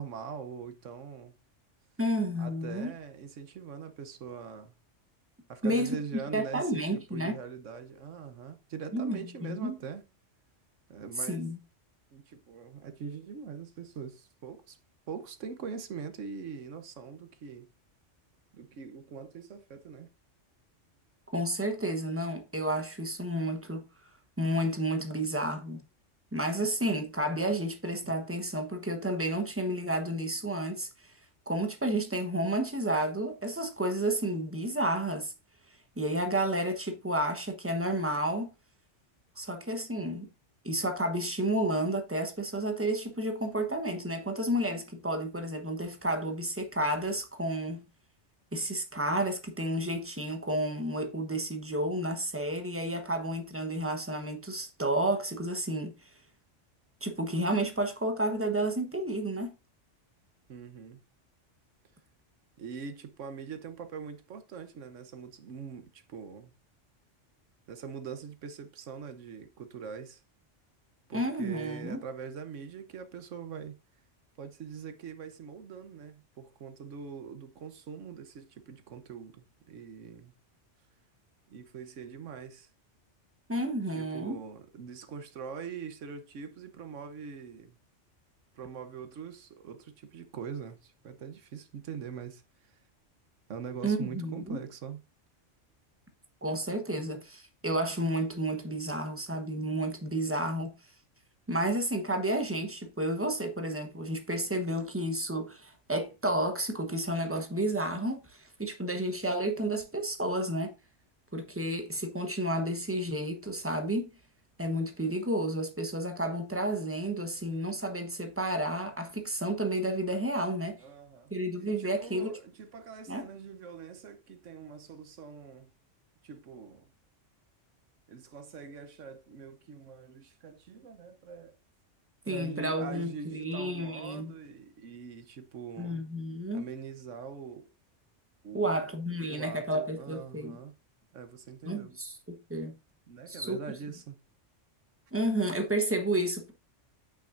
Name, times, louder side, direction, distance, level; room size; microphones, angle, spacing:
voice 1, 0.0-1.4 2.4-4.7 5.5-10.0 10.9-11.4 12.1-14.8 15.1-17.7 18.5-20.1 28.0-28.1 60.5-61.0 62.6-66.5 67.7-70.2 71.1-73.8 74.4-80.3 81.5-82.7 83.9-87.8 88.5-92.8 93.5-95.0 120.8-125.7 126.2-126.9 128.1-131.5 132.2-136.0 136.5-137.7 138.4-138.9 139.3-140.7 141.1-141.9 143.1-144.2, right 6 dB, 85° right, 1.3 m, -43 dB
voice 2, 2.0-2.9 5.6-6.0 6.3-7.3 8.9-9.8 11.3-11.6 21.3-23.9 24.4-25.8 26.3-30.9 31.5-35.3 36.0-38.5 39.4-40.3 40.6-47.9 48.5-56.0 57.0-59.5 71.1-72.0 83.5-84.4 93.8-94.6 96.4-100.7 101.5-110.7 111.3-114.1 114.6-120.8 121.3-122.4 123.1-123.2 132.3-134.3 135.8-136.6 138.5-140.6 141.6-142.7 143.3-143.6 145.1-146.5, right 1 dB, 10° right, 1.0 m, -31 dB
8.7 x 5.9 x 2.6 m
omnidirectional pair, 1.3 m